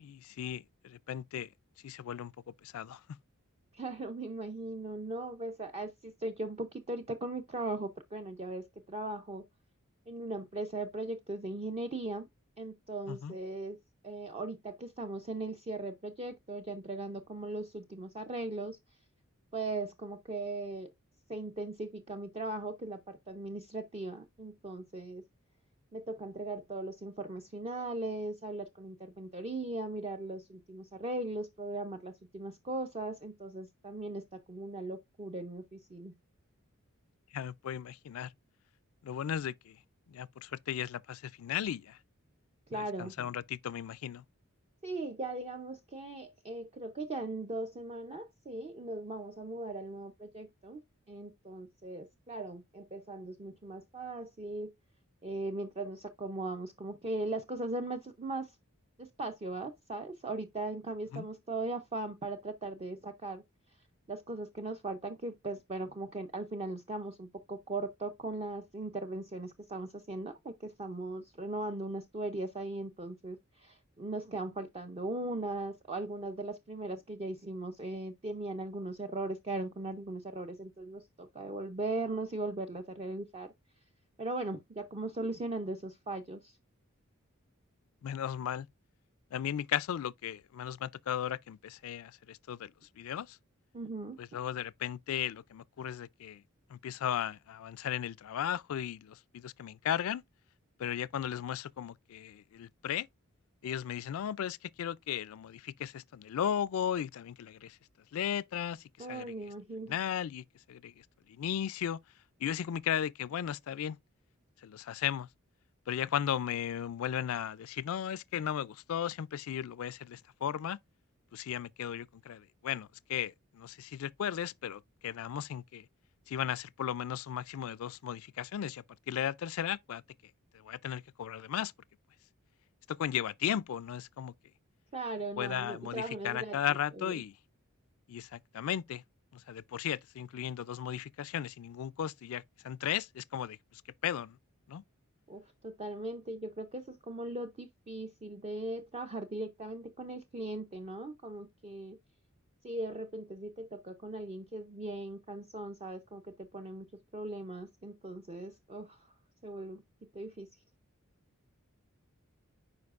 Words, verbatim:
Y sí, de repente sí se vuelve un poco pesado. Claro, me imagino, no, pues a- así estoy yo un poquito ahorita con mi trabajo, porque bueno, ya ves que trabajo en una empresa de proyectos de ingeniería, Ujú. entonces eh, ahorita que estamos en el cierre de proyecto, ya entregando como los últimos arreglos, pues como que se intensifica mi trabajo, que es la parte administrativa, entonces me toca entregar todos los informes finales, hablar con interventoría, mirar los últimos arreglos, programar las últimas cosas, entonces también está como una locura en mi oficina. Ya me puedo imaginar. Lo bueno es de que ya por suerte ya es la fase final y ya. A Claro, descansar un ratito, me imagino. sí, ya digamos que eh, creo que ya en dos semanas, sí, nos vamos a mudar al nuevo proyecto. Entonces, claro, empezando es mucho más fácil. Eh, mientras nos acomodamos, como que las cosas son más, más despacio, ¿va? ¿Sabes? Ahorita, en cambio, Ujú. estamos todo de afán para tratar de sacar las cosas que nos faltan, que pues, bueno, como que al final nos quedamos un poco corto con las intervenciones que estamos haciendo, de que estamos renovando unas tuberías ahí, entonces nos quedan faltando unas, o algunas de las primeras que ya hicimos eh, tenían algunos errores, quedaron con algunos errores, entonces nos toca devolvernos y volverlas a realizar. Pero bueno, ya como solucionando esos fallos. Menos mal. A mí en mi caso, lo que menos me ha tocado ahora que empecé a hacer esto de los videos, Ujú. pues luego de repente lo que me ocurre es de que empiezo a, a avanzar en el trabajo y los videos que me encargan, pero ya cuando les muestro como que el pre, ellos me dicen, no, pero es que quiero que lo modifiques esto en el logo y también que le agregues estas letras y que se Ay, me agregue esto al imagino. final y que se agregue esto al inicio. Y yo así con mi cara de que, bueno, está bien, se los hacemos. Pero ya cuando me vuelven a decir, no, es que no me gustó, siempre sí lo voy a hacer de esta forma, pues sí ya me quedo yo con cara de, bueno, es que no sé si recuerdes, pero quedamos en que si iban a hacer por lo menos un máximo de dos modificaciones y a partir de la tercera, acuérdate que te voy a tener que cobrar de más porque pues esto conlleva tiempo, no es como que Claro, no, no, pueda el trabajo no es modificar a cada gratis, rato obvio. y, y exactamente. O sea, de por sí ya te estoy incluyendo dos modificaciones sin ningún costo y ya que sean tres, es como de, pues qué pedo, ¿no? Uf, totalmente. Yo creo que eso es como lo difícil de trabajar directamente con el cliente, ¿no? Como que si de repente si te toca con alguien que es bien cansón, ¿sabes? Como que te pone muchos problemas, entonces, uf, se vuelve un poquito difícil.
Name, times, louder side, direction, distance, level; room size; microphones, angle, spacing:
voice 1, 0.0-1.5 1.8-3.0 13.1-13.3 37.3-38.3 39.0-39.8 40.1-42.0 42.7-44.2 61.1-61.3 88.0-88.7 89.3-93.4 94.2-96.4 96.7-100.2 100.8-103.1 103.6-107.8 108.1-109.3 109.9-112.0 112.4-114.0 114.6-115.3 115.9-120.8 121.3-125.9 126.3-130.0 130.5-131.7 132.9-134.3 135.4-137.3 138.1-139.0 139.3-144.4 144.7-144.8, left 9 dB, 65° left, 0.3 m, -36 dB
voice 2, 3.7-9.4 10.1-12.3 12.6-13.8 14.0-18.8 19.5-20.9 21.3-25.2 25.9-36.1 42.7-43.3 44.8-50.8 51.1-54.7 55.2-58.6 59.0-63.4 64.1-83.5 84.2-86.6 93.7-94.2 109.0-110.0 134.9-136.6 137.0-137.2 145.3-152.0 152.6-156.9 157.1-159.1 159.4-159.8 160.1-160.5, right 2 dB, 30° right, 0.5 m, -39 dB
9.5 x 4.8 x 2.4 m
head